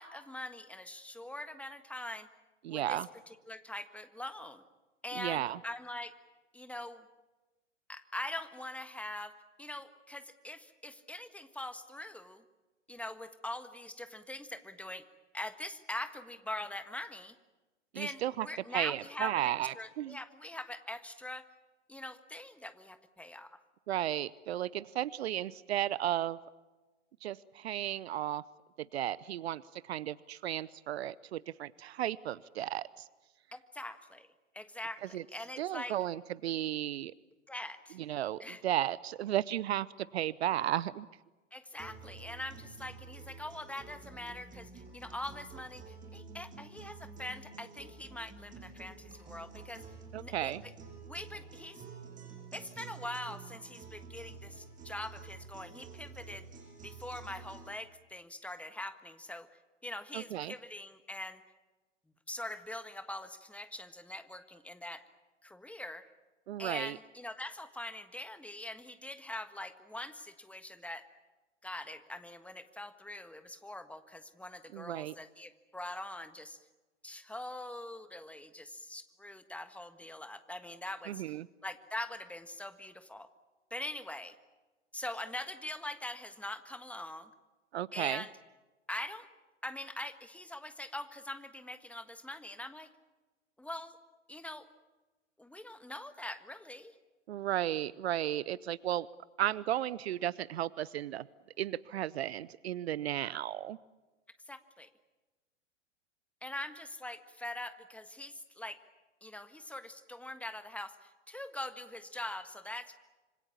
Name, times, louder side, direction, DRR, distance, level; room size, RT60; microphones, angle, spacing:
voice 1, 0.0-2.3 2.7-3.0 3.3-4.6 5.0-6.1 6.5-7.0 7.9-12.4 12.9-15.1 15.3-17.3 17.9-21.5 21.9-23.6 33.5-34.3 34.5-36.0 37.5-38.0 38.4-38.6 41.5-49.8 50.2-50.5 51.1-51.8 52.5-56.5 56.8-59.5 59.8-61.4 62.3-65.1 65.4-66.1 66.6-71.1 71.6-76.6 77.0-83.3 83.7-84.4 84.9-87.3 87.9-88.3 88.9-89.3 89.6-92.9 93.6-94.0 94.3-94.7 95.4-97.0 104.5-104.9 106.4-108.8 109.2-112.9, left 1 dB, 5° left, 10 dB, 1.5 m, -43 dB
voice 2, 2.6-3.1 5.2-5.6 17.9-18.5 18.7-20.2 23.9-26.4 27.2-28.4 28.8-33.1 35.1-35.2 35.6-37.1 38.0-41.1 50.1-50.6 60.1-60.5 66.5-67.0 74.7-75.1 81.1-81.5 87.7-88.2 97.3-99.1 99.4-101.3 101.6-103.8, right 12 dB, 60° right, 21 dB, 0.7 m, -34 dB
sound 1, 41.8-57.8, right 4 dB, 20° right, 7.8 m, -50 dB
26.0 x 26.0 x 7.2 m, 1.2 s
figure-of-eight pair, 100°, 36 cm